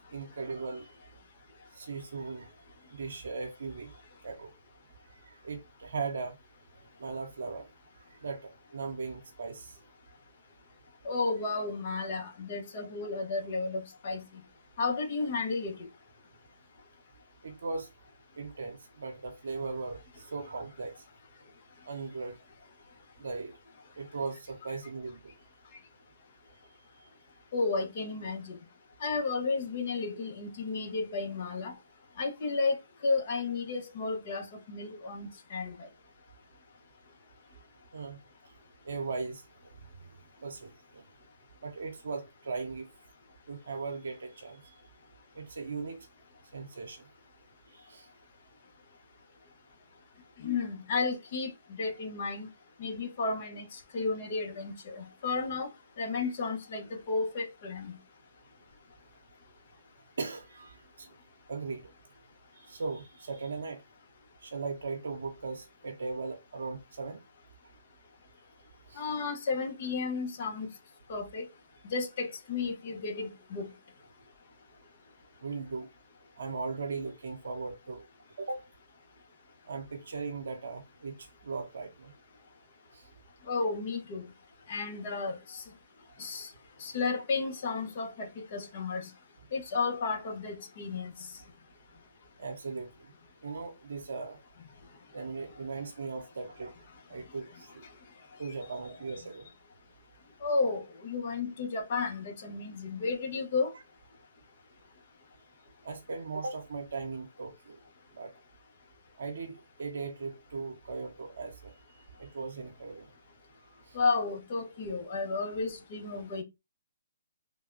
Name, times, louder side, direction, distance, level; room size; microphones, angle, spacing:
voice 1, 0.1-0.9 1.7-2.5 2.9-4.5 5.1-6.4 7.0-7.6 8.1-9.8 17.4-17.9 18.4-21.0 21.9-22.3 23.2-23.5 24.0-25.3 37.9-38.2 38.8-39.4 40.4-41.0 41.6-42.9 43.5-44.7 45.3-46.1 46.5-47.1 47.7-48.1 60.2-61.1 61.5-61.9 62.6-63.8 64.4-67.2 68.9-69.3 75.4-75.9 76.4-78.0 78.4-78.7 79.7-82.1 82.9-83.1 92.4-93.1 93.4-94.4 95.1-96.7 97.1-97.8 98.4-99.5 105.8-107.8 108.1-108.3 109.2-111.7 112.2-113.1 113.9-114.0, right 4 dB, 70° right, 0.7 m, -38 dB
voice 2, 11.0-14.2 14.8-15.9 27.5-28.6 29.0-31.7 32.2-32.8 33.0-35.7 50.4-51.5 51.8-52.5 52.8-55.7 56.0-58.0 69.0-70.7 71.1-71.4 71.9-73.7 83.5-84.2 84.7-85.6 86.2-86.5 86.8-89.1 89.5-91.1 100.4-103.7 113.9-116.4, left 4 dB, 45° left, 0.9 m, -32 dB
3.4 x 2.2 x 2.5 m
hypercardioid pair, 145°, 0 cm